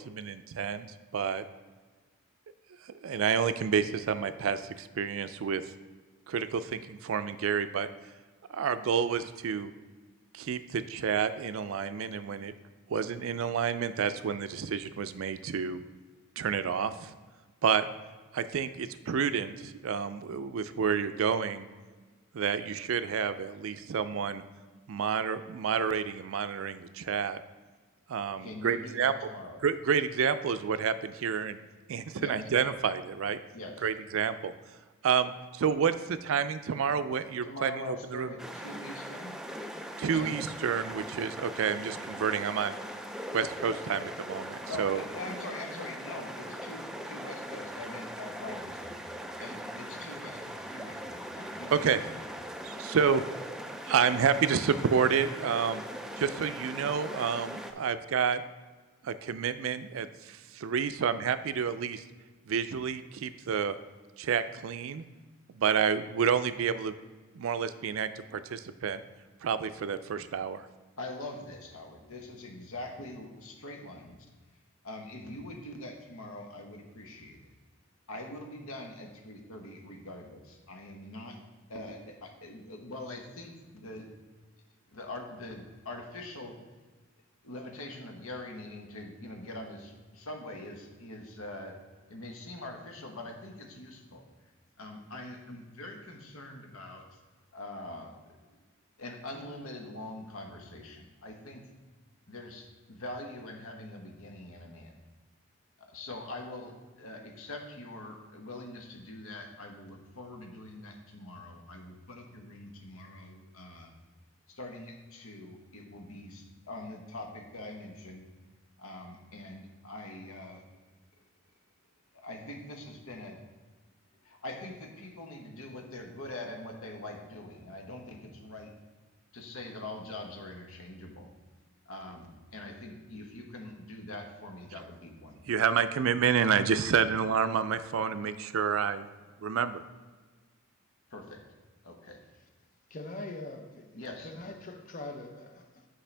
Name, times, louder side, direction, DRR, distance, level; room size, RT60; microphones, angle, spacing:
voice 1, 0.0-1.4 2.8-5.6 6.3-7.9 8.5-9.7 10.3-12.5 12.9-15.8 16.4-17.1 17.6-17.8 18.3-21.7 22.3-24.4 24.9-27.4 28.1-29.1 29.6-31.6 31.9-33.4 33.8-34.5 35.0-38.3 40.0-42.8 43.3-45.0 51.7-52.0 52.6-53.2 53.9-55.8 56.2-58.4 59.0-62.0 62.5-63.8 64.2-65.0 65.6-66.9 67.3-69.0 69.4-70.6 135.4-139.1 139.4-139.8, right 7 dB, 70° right, 13 dB, 0.4 m, -29 dB
voice 2, 28.4-29.6 32.2-32.4 33.5-33.9 37.4-39.4 40.1-40.4 44.7-49.0 49.4-51.9 71.0-74.2 74.8-77.4 78.1-81.4 81.7-84.1 84.9-86.6 87.4-91.7 92.1-94.2 94.8-97.2 97.5-98.4 99.0-101.6 102.3-104.9 105.9-113.9 114.5-118.3 118.8-120.6 122.1-123.4 124.2-128.7 129.3-131.3 131.8-135.4 141.1-141.4 141.8-142.2 143.9-144.3, left 1 dB, 75° left, 2 dB, 1.2 m, -43 dB
sound 1, 38.4-57.7, equal, ahead, 0.4 m, -40 dB
voice 3, 142.9-145.9, left 2 dB, 35° left, 5 dB, 0.7 m, -43 dB
8.5 x 5.6 x 3.4 m, 1.3 s
head